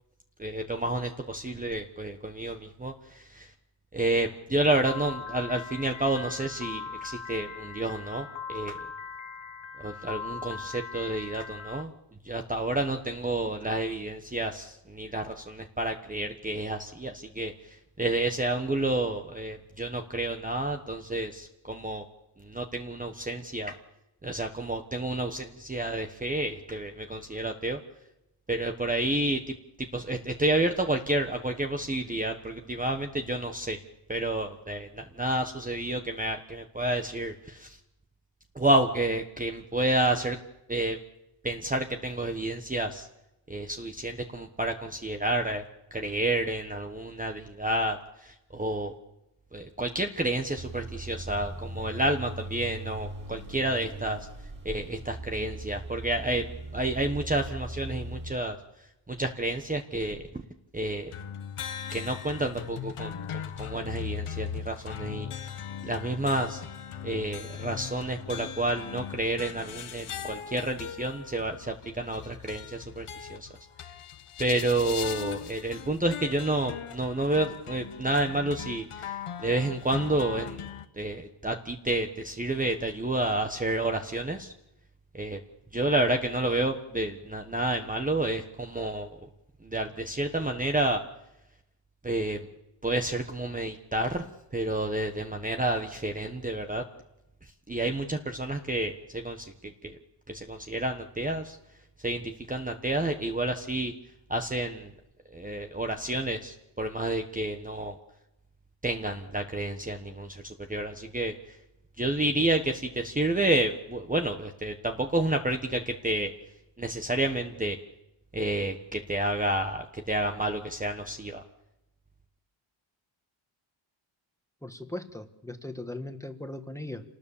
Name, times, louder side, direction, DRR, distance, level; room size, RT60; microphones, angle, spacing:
voice 1, 0.4-3.5 3.9-8.9 9.8-11.9 12.2-22.0 22.4-23.7 24.2-27.8 28.5-33.8 34.1-37.8 38.5-40.4 40.7-41.0 41.4-43.1 43.5-45.6 45.9-48.9 49.5-54.2 54.6-56.4 56.7-58.6 59.1-60.4 60.7-61.1 61.9-65.3 65.8-66.6 67.0-73.5 74.4-80.7 81.0-84.5 85.1-85.4 85.7-89.3 89.6-91.0 92.0-92.4 92.8-94.2 94.5-96.8 97.7-100.0 100.3-101.6 102.0-103.9 104.3-104.9 105.3-108.0 108.8-111.6 112.0-116.3 116.8-117.8 118.3-121.4, right 1 dB, 15° right, 4 dB, 1.2 m, -30 dB
Piano, 4.9-11.8, left 5 dB, 65° left, 1.3 m, -40 dB
sound 1, 50.6-58.3, right 2 dB, 40° right, 7.0 m, -39 dB
sound 2, 61.1-80.9, left 8 dB, 85° left, 1.3 m, -39 dB
voice 2, 124.6-127.0, left 1 dB, 5° left, 7 dB, 1.6 m, -38 dB
28.0 x 19.5 x 7.2 m, 0.91 s
wide cardioid pair, 150°, 49 cm